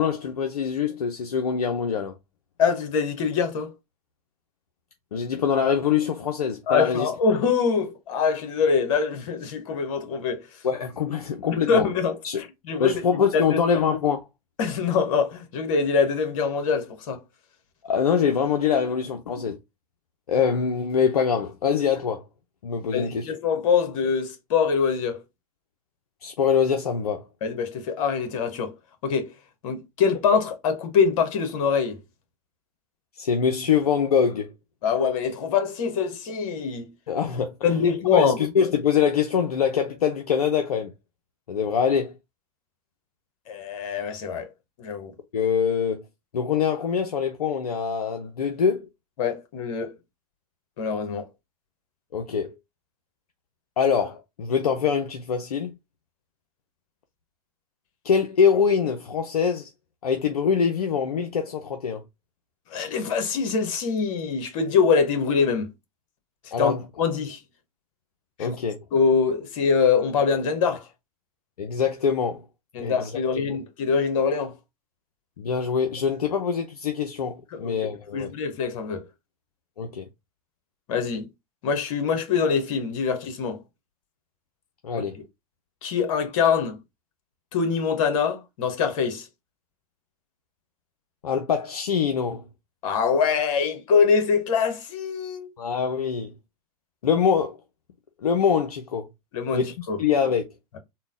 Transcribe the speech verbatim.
Non, je te le précise juste, c'est Seconde Guerre mondiale. Hein. Ah, t'as dit quelle guerre, toi? J'ai dit pendant la Révolution française, pas ah, la Résistance. Oh, oh, ah, je suis désolé, là, je me suis complètement trompé. Ouais, complètement. complètement. Non, je, je, bah, je propose qu'on t'enlève un point. non, non, je veux que t'avais dit la Deuxième Guerre mondiale, c'est pour ça. Ah non, j'ai vraiment dit la Révolution française. Euh, mais pas grave. Vas-y, à toi. Me poser une question. Qu'est-ce qu'on pense de sport et loisirs? Sport et loisirs, ça me va. Vas-y, bah, je t'ai fait art et littérature. Ok, donc quel peintre a coupé une partie de son oreille? C'est Monsieur Van Gogh. Bah ouais, mais elle est trop facile, celle-ci. Ah. Donne des points. Ouais, excuse-moi, je t'ai posé la question de la capitale du Canada, quand même. Ça devrait aller. Euh, ouais, c'est vrai, j'avoue. Euh, donc, on est à combien sur les points? On est à deux deux? Ouais, deux deux. Malheureusement. Ok. Alors, je vais t'en faire une petite facile. Quelle héroïne française a été brûlée vive en mille quatre cent trente et un? Elle est facile, celle-ci. Je peux te dire où elle a été brûlée même. C'était en Normandie. Ok. C'est, euh, on parle bien de Jeanne d'Arc. Exactement. Jeanne d'Arc qui est d'origine qui est d'origine d'Orléans. Bien joué. Je ne t'ai pas posé toutes ces questions, mais Je euh, voulais le flex un peu. ok. Vas-y. Moi, je suis, moi, je suis plus dans les films, divertissement. Ok. Allez. Qui incarne Tony Montana dans Scarface? Al Pacino. Ah ouais, il connaît ses classiques. Ah oui. Le monde, le monde, Chico. Le monde, J'ai tout Chico. plié avec.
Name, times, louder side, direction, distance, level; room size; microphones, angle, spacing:
voice 1, 0.0-2.1 5.1-7.1 10.6-11.9 12.2-12.4 12.8-14.2 17.8-19.6 20.3-22.2 22.6-23.3 26.2-27.3 33.2-34.5 37.1-37.8 38.1-40.9 41.5-42.1 45.3-46.0 46.3-48.9 52.1-52.5 53.8-55.7 58.0-59.7 60.0-62.0 66.5-66.8 68.4-68.8 71.6-72.4 72.8-73.6 75.4-78.3 79.8-80.1 84.8-85.2 91.2-92.4 95.6-96.3 97.0-97.6 98.2-99.1 99.5-100.4, left 7 dB, 75° left, 0.6 m, -24 dB
voice 2, 2.6-3.7 6.7-10.4 11.5-13.6 14.6-17.2 22.9-25.2 27.4-28.7 29.0-29.3 29.6-32.0 34.8-36.9 37.6-38.4 43.5-44.5 44.8-45.1 49.2-49.9 50.8-51.2 62.7-65.7 66.6-67.4 68.4-68.6 68.9-70.8 72.7-74.5 77.5-77.8 78.1-79.0 80.9-81.3 81.6-83.6 85.8-86.8 87.5-89.2 92.8-95.5 99.3-100.0, left 6 dB, 55° left, 1.2 m, -24 dB
3.8 x 2.2 x 3.5 m
figure-of-eight pair, 100°, 19 cm